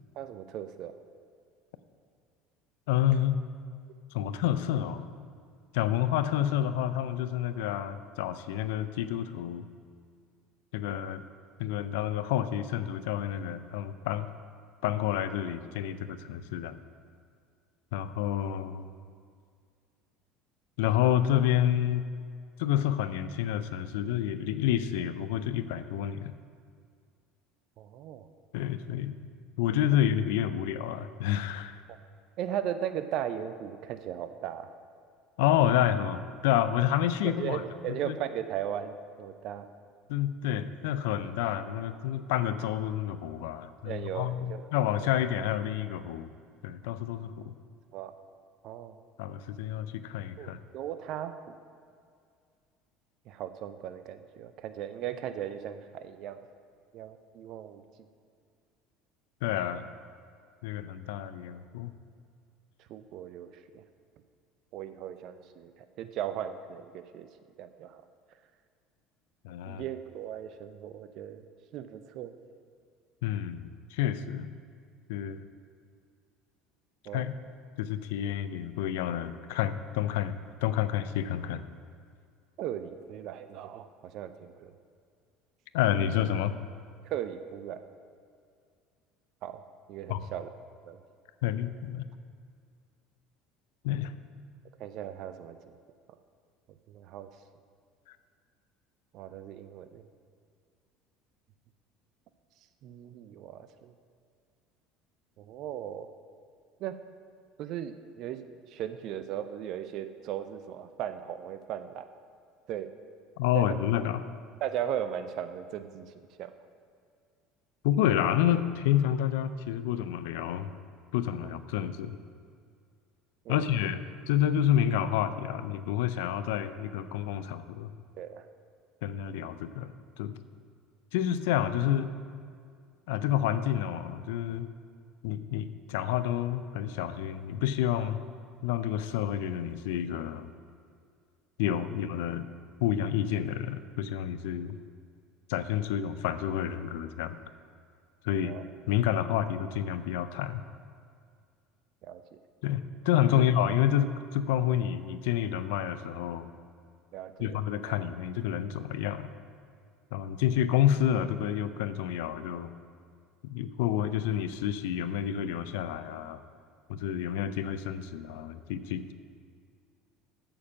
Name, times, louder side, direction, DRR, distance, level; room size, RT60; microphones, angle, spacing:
voice 1, 0.2-0.9 4.2-4.3 27.8-28.3 32.4-34.7 35.4-35.5 37.2-39.7 43.8-44.7 45.0-45.1 47.9-48.1 48.6-49.0 50.4-51.6 53.3-56.4 56.9-57.8 62.9-63.8 64.7-67.3 67.6-68.0 69.7-71.4 71.7-72.3 77.1-77.3 82.6-84.7 87.0-87.8 89.4-89.6 89.9-90.5 90.9-91.0 94.8-95.7 96.9-97.3 99.1-100.1 102.8-103.9 105.4-106.1 106.8-107.0 107.6-112.1 112.7-112.9 113.5-113.8 114.6-116.1 116.4-116.5 123.4-123.6 128.1-128.4 148.4-148.6 152.0-152.4 153.3-153.4 157.1-157.6 157.8-157.9, right 10 dB, 55° right, 10 dB, 0.5 m, -37 dB
voice 2, 2.9-3.4 4.1-5.1 5.7-9.7 10.7-11.2 11.6-14.3 14.8-16.8 17.9-18.9 20.8-22.1 22.6-26.3 28.5-29.2 29.6-31.8 35.4-37.6 37.9-38.2 40.1-46.3 46.6-47.5 49.2-50.6 59.4-59.8 60.6-61.9 69.4-69.8 73.2-74.5 75.1-75.4 77.1-77.3 77.8-81.7 85.7-86.6 90.1-90.2 91.4-92.1 93.8-94.1 113.4-114.2 117.8-120.7 121.1-122.2 123.5-124.0 124.3-127.9 129.0-130.3 131.1-132.1 133.1-134.7 135.2-138.2 138.6-140.5 141.6-142.5 142.8-144.8 145.5-147.4 148.2-148.6 148.9-150.6 152.6-156.5 157.4-159.3 160.1-162.7 163.4-166.4 166.9-169.1, left 11 dB, 70° left, 13 dB, 0.4 m, -29 dB
8.6 x 7.3 x 5.8 m, 2.2 s
hypercardioid pair, 70°, 0 cm